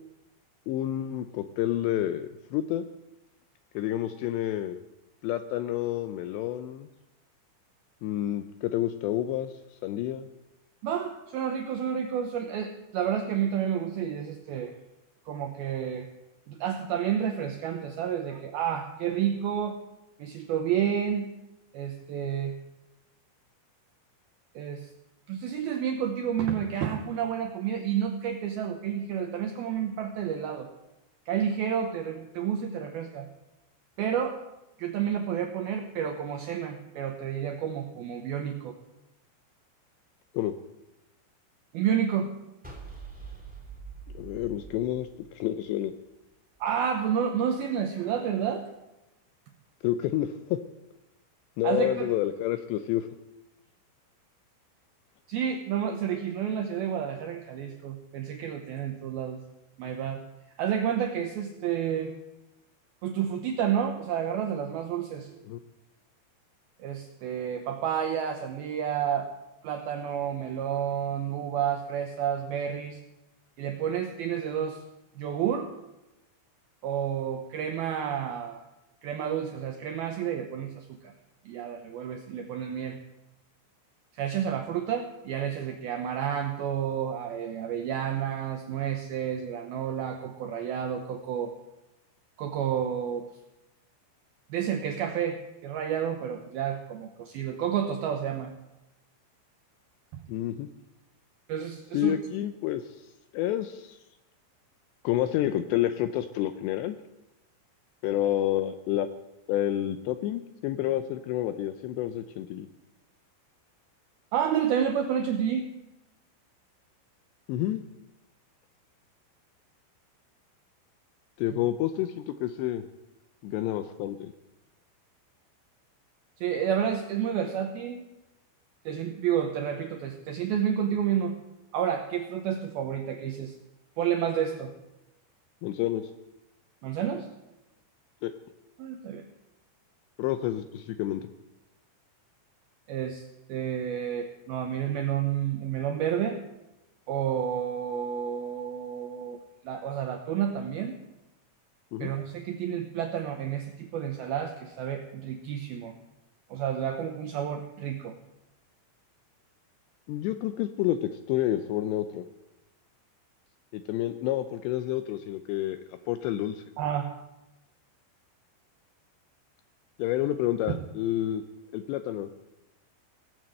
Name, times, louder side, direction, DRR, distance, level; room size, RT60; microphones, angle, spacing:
voice 1, 0.7-2.9 3.8-4.8 5.2-6.9 8.0-9.5 9.8-10.3 40.3-40.6 44.2-45.9 49.8-50.6 51.6-53.1 65.5-65.6 100.3-100.7 101.9-103.0 103.3-104.0 105.0-107.0 108.0-109.1 109.5-112.7 117.5-117.8 121.4-122.8 123.4-124.3 135.6-136.1 138.2-138.3 140.2-141.3 151.9-152.1 160.1-162.3 163.7-165.8 166.1-166.6 170.0-171.4 171.7-172.3, left 13 dB, 90° left, 9 dB, 2.5 m, -29 dB
voice 2, 10.8-14.7 15.3-16.1 16.5-19.8 20.2-21.3 21.7-22.5 24.6-24.9 25.3-30.7 31.3-33.3 34.0-34.4 34.8-38.8 41.7-42.3 46.6-48.6 51.6-52.1 55.3-59.4 59.8-60.2 60.6-62.1 63.0-65.3 66.8-69.3 69.6-73.0 73.6-74.8 75.2-75.7 76.8-78.6 79.0-81.1 81.5-83.0 84.1-91.5 92.4-93.2 94.5-98.5 100.1-100.2 101.5-102.2 114.3-115.7 126.4-128.0 128.9-131.4 131.7-133.5 134.0-134.7 136.8-137.3 138.8-139.2 142.9-143.2 143.5-146.4 147.1-149.4 149.6-151.0 152.0-155.9 156.5-158.1 166.8-167.1 170.7-170.8, right 9 dB, 90° right, 5 dB, 2.1 m, -30 dB
sound 1, 42.6-45.9, right 5 dB, 5° right, 0.8 m, -44 dB
17.5 x 8.8 x 7.8 m, 0.96 s
omnidirectional pair, 5.8 m